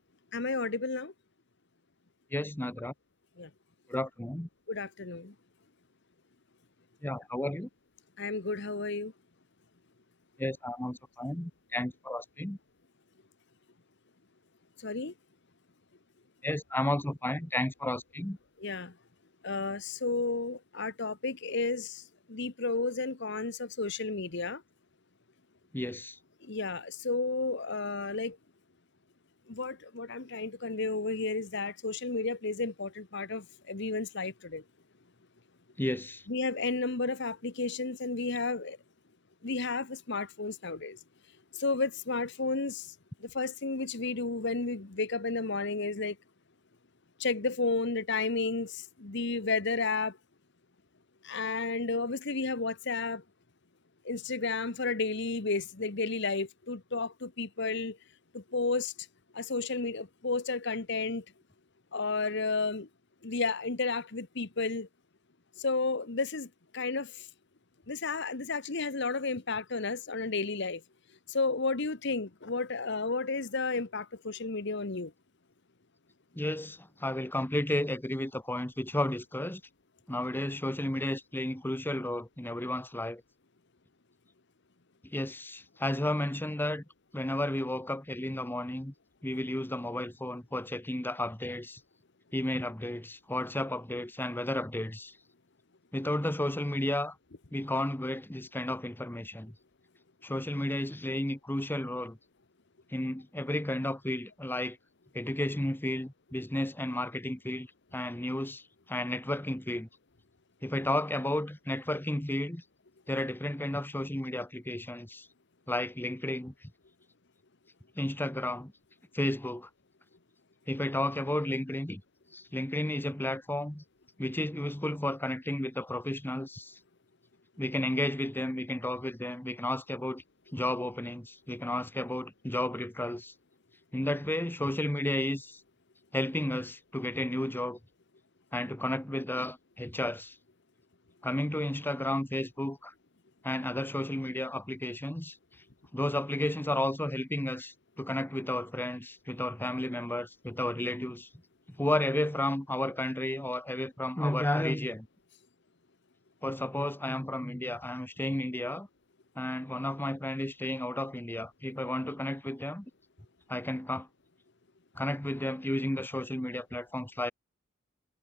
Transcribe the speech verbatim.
Am I audible now? Yes, Nadra. Yeah. Good afternoon. Good afternoon. Yeah, how are you? I am good. How are you? Yes, I'm also fine. Thanks for asking. Sorry? Yes, I'm also fine. Thanks for asking. Yeah. Uh, so, our topic is the pros and cons of social media. Yes, Yeah. So, uh, like, what what I'm trying to convey over here is that social media plays an important part of everyone's life today. yes, We have n number of applications, and we have we have smartphones nowadays. So with smartphones, the first thing which we do when we wake up in the morning is like check the phone, the timings, the weather app, and obviously we have WhatsApp, Instagram for a daily basis, like daily life, to talk to people, to post a social media, post our content, or um, yeah, interact with people. So this is kind of this ha- this actually has a lot of impact on us on a daily life. So what do you think? What uh, what is the impact of social media on you? yes. I will completely agree with the points which you have discussed. Nowadays, social media is playing a crucial role in everyone's life. Yes, as you have mentioned that whenever we woke up early in the morning, we will use the mobile phone for checking the updates, email updates, WhatsApp updates, and weather updates. Without the social media, we can't get this kind of information. Social media is playing a crucial role in every kind of field like education field, business and marketing field, and news and networking field. If I talk about networking field, there are different kind of social media applications like LinkedIn, Instagram, Facebook. If I talk about LinkedIn, LinkedIn is a platform which is useful for connecting with the professionals. We can engage with them, we can talk with them, we can ask about job openings, we can ask about job referrals. In that way, social media is helping us to get a new job and to connect with the H Rs. Coming to Instagram, Facebook, and other social media applications, those applications are also helping us to connect with our friends, with our family members, with our relatives who are away from our country or away from our region. For suppose I am from India, I am staying in India, and one of my friend is staying out of India. If I want to connect with them, I can co- connect with them using the social media platforms like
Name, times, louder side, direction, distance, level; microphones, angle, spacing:
voice 1, 0.3-1.1 3.4-3.5 4.7-5.3 8.2-9.1 14.8-15.1 18.6-18.9 19.4-22.0 22.3-24.6 26.4-28.4 29.5-34.6 36.3-38.8 39.4-41.0 41.5-42.9 43.2-46.2 47.2-50.2 51.2-53.2 54.0-58.0 58.3-58.9 59.3-61.2 61.9-62.9 63.2-64.9 65.6-67.2 67.9-70.8 71.3-75.1, left 3 dB, 60° left, 1.2 m, -32 dB
voice 2, 2.3-2.9 3.9-4.5 7.0-7.7 10.4-12.6 16.4-18.4 25.7-26.2 35.8-36.2 76.3-79.6 80.1-83.2 85.0-86.8 87.1-88.9 89.2-91.8 92.3-95.1 95.9-97.1 97.5-99.5 100.2-102.2 102.9-104.8 105.1-107.7 107.9-108.6 108.9-109.9 110.6-112.6 113.1-115.3 115.7-116.5 118.0-118.7 119.1-119.7 120.7-122.0 122.3-123.8 124.2-126.8 127.6-130.2 130.5-133.3 133.9-135.6 136.1-137.8 138.5-140.3 141.2-142.9 143.4-145.4 145.9-151.3 151.8-155.1 156.4-158.9 159.4-162.8 163.5-164.1 165.0-167.3, left 1 dB, 10° left, 1.1 m, -32 dB
head